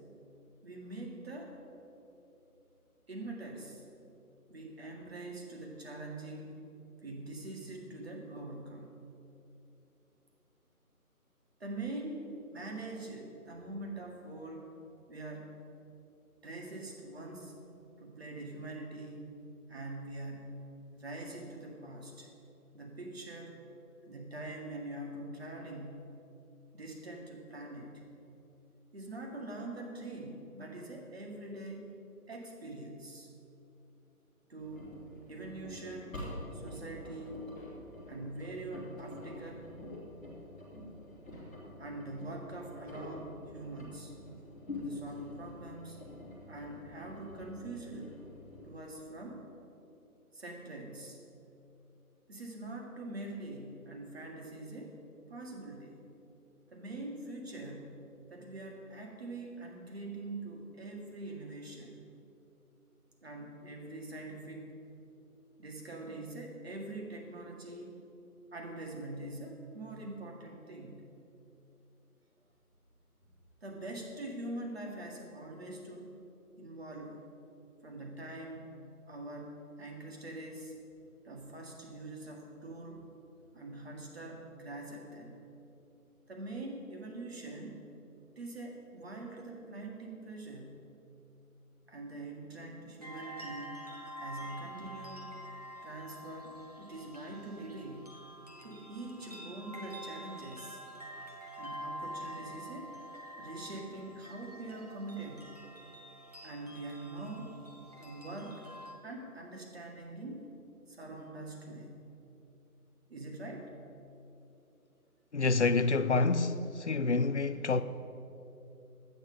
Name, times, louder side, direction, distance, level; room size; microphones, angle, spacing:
voice 1, 0.6-1.6 3.1-3.9 4.5-6.6 7.0-8.9 11.6-14.7 15.1-15.6 16.4-17.5 18.0-19.3 19.7-20.7 21.0-22.3 22.7-23.6 24.1-26.1 26.7-28.0 28.9-31.9 32.3-33.3 34.5-35.0 35.3-37.5 38.1-39.7 41.8-44.1 44.8-46.0 46.5-48.2 48.6-49.5 50.3-51.2 52.3-55.0 55.3-56.0 56.7-58.0 58.3-62.0 63.2-64.7 65.6-68.0 68.5-71.1 73.6-76.1 76.6-77.2 77.8-78.7 79.1-80.7 81.2-83.1 83.5-85.4 86.3-87.8 88.4-90.8 91.9-93.8 94.2-95.3 95.8-98.1 98.6-100.8 101.6-102.9 103.4-105.5 106.4-107.6 108.0-108.6 109.0-110.5 110.9-112.0 113.1-113.7, right 2 dB, 40° right, 1.9 m, -44 dB
Engine, 34.6-48.8, left 1 dB, 5° left, 1.2 m, -47 dB
sound 1, 93.0-108.9, equal, 25° right, 0.9 m, -47 dB
voice 2, 115.3-117.8, left 3 dB, 50° left, 0.5 m, -28 dB
12.0 x 9.3 x 5.2 m
figure-of-eight pair, 160°, 46 cm